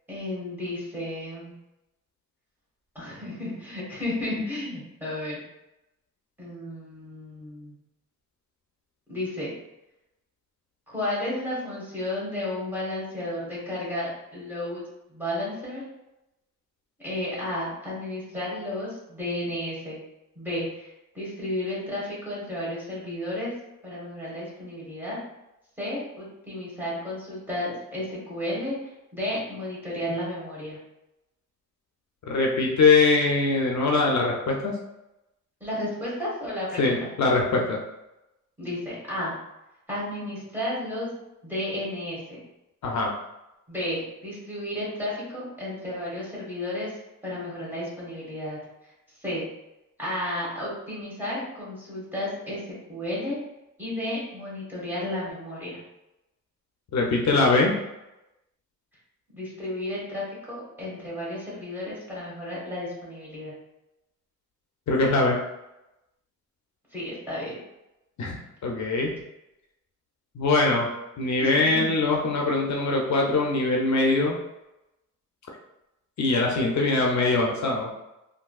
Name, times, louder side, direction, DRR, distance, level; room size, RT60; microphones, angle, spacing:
voice 1, 0.1-1.5 2.9-5.4 6.4-7.7 9.1-9.5 10.9-14.8 15.1-15.8 17.0-20.0 20.3-23.5 23.8-25.2 25.8-28.7 29.1-30.8 35.6-37.0 38.6-39.3 39.9-41.1 41.4-42.4 43.7-47.0 47.2-48.6 48.8-48.9 49.2-49.5 50.0-52.6 52.9-53.4 53.8-55.8 59.3-63.5 66.9-67.6 71.4-71.9, left 1 dB, 5° right, -7 dB, 1.4 m, -32 dB
voice 2, 32.3-34.8 36.8-37.8 42.8-43.1 56.9-57.7 64.9-65.4 68.2-69.2 70.4-70.9 71.2-74.4 76.2-78.0, left 3 dB, 60° left, -1 dB, 0.5 m, -22 dB
3.4 x 2.6 x 2.3 m, 0.94 s
wide cardioid pair, 130°, 32 cm